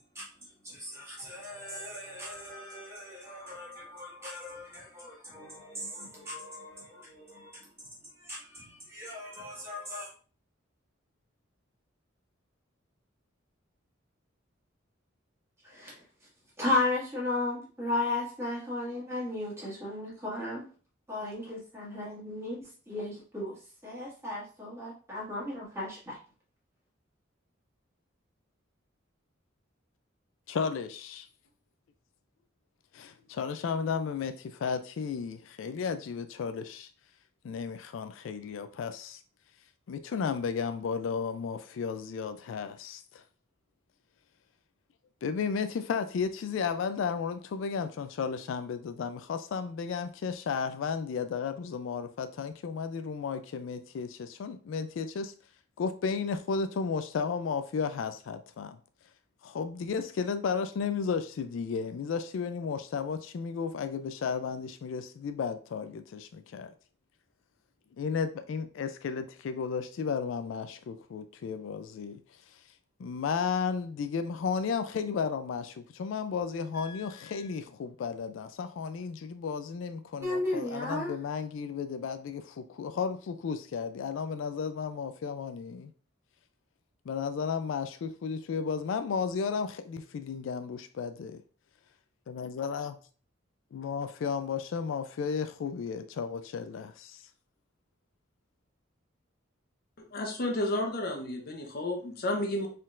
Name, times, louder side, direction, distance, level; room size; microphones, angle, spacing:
voice 1, 0.1-10.1 15.6-16.0 16.6-20.7 21.1-26.2 76.7-77.4 80.2-81.1, left 2 dB, 15° right, 1.7 m, -36 dB
voice 2, 30.5-31.3 32.9-36.9 37.4-39.2 39.9-43.2 45.2-55.3 55.8-58.8 59.4-66.7 68.0-72.2 72.5-72.6 73.0-85.9 87.1-91.4 92.3-93.0 93.7-97.2, left 6 dB, 75° left, 0.3 m, -33 dB
voice 3, 100.0-102.7, left 1 dB, 50° left, 0.7 m, -32 dB
4.3 x 3.8 x 2.4 m
head